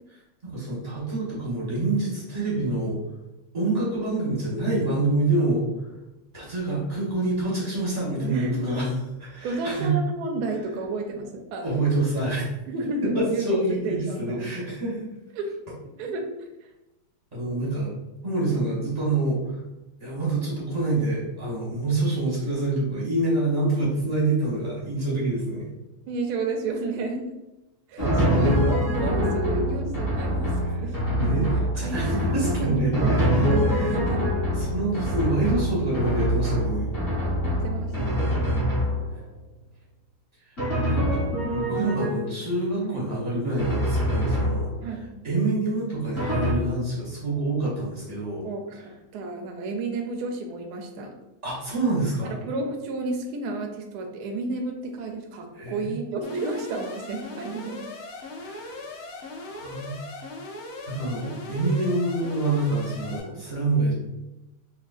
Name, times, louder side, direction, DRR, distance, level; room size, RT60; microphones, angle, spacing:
voice 1, 0.4-3.0 3.5-5.7 6.3-8.9 9.3-9.9 11.6-12.4 13.1-15.1 17.3-17.9 18.2-19.6 20.0-25.7 31.1-31.5 31.7-33.3 33.7-33.9 34.5-36.9 40.8-44.7 45.2-48.5 51.4-52.4 55.5-55.9 58.4-58.8 59.3-59.9 60.9-63.9, right 2 dB, 40° right, -7 dB, 0.5 m, -26 dB
voice 2, 8.2-8.9 9.4-11.8 12.7-13.6 13.8-14.5 15.3-15.5 16.0-16.7 26.1-27.3 27.9-31.4 31.8-34.3 37.4-38.4 42.8-43.1 44.8-45.1 48.4-51.2 52.2-57.8, right 2 dB, 80° right, 3 dB, 0.9 m, -32 dB
Drum, 28.0-39.3 40.6-42.5 43.6-45.1 46.2-46.5, equal, 45° left, 0.8 m, -25 dB
Alarm, 56.2-63.2, left 2 dB, 80° left, 1.5 m, -39 dB
4.6 x 2.3 x 2.4 m, 0.97 s
omnidirectional pair, 2.3 m